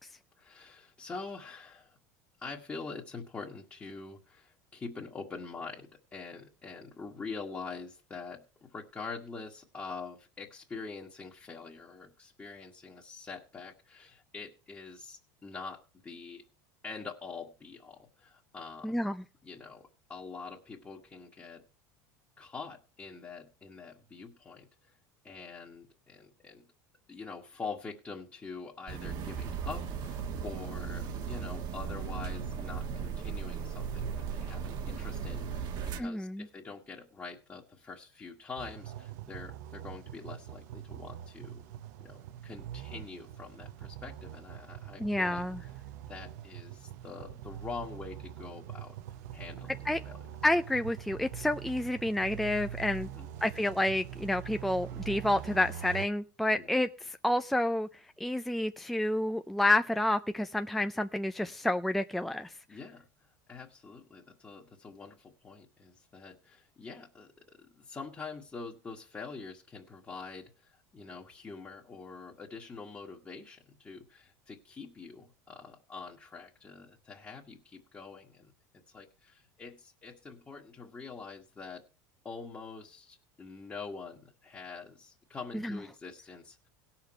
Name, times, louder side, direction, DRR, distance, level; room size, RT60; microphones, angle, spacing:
voice 1, 0.4-2.0 2.4-16.4 16.8-19.0 19.4-21.6 22.4-25.0 25.2-26.7 27.1-41.7 42.0-45.4 46.1-48.9 49.3-50.3 53.0-53.3 56.6-56.7 62.7-78.5 78.9-81.8 82.2-86.7, left 4 dB, 20° left, -2 dB, 1.7 m, -45 dB
voice 2, 18.8-19.2 36.0-36.4 45.0-45.6 49.9-50.0 50.4-53.1 53.4-56.9 57.2-57.9 58.2-62.5 85.6-85.8, left 1 dB, ahead, 9 dB, 0.4 m, -29 dB
sound 1, 28.9-36.0, right 6 dB, 50° right, 1.4 m, -37 dB
sound 2, 38.6-56.1, right 10 dB, 80° right, 1.0 m, -44 dB
17.0 x 5.9 x 4.4 m, 0.33 s
supercardioid pair, 105°, 9 cm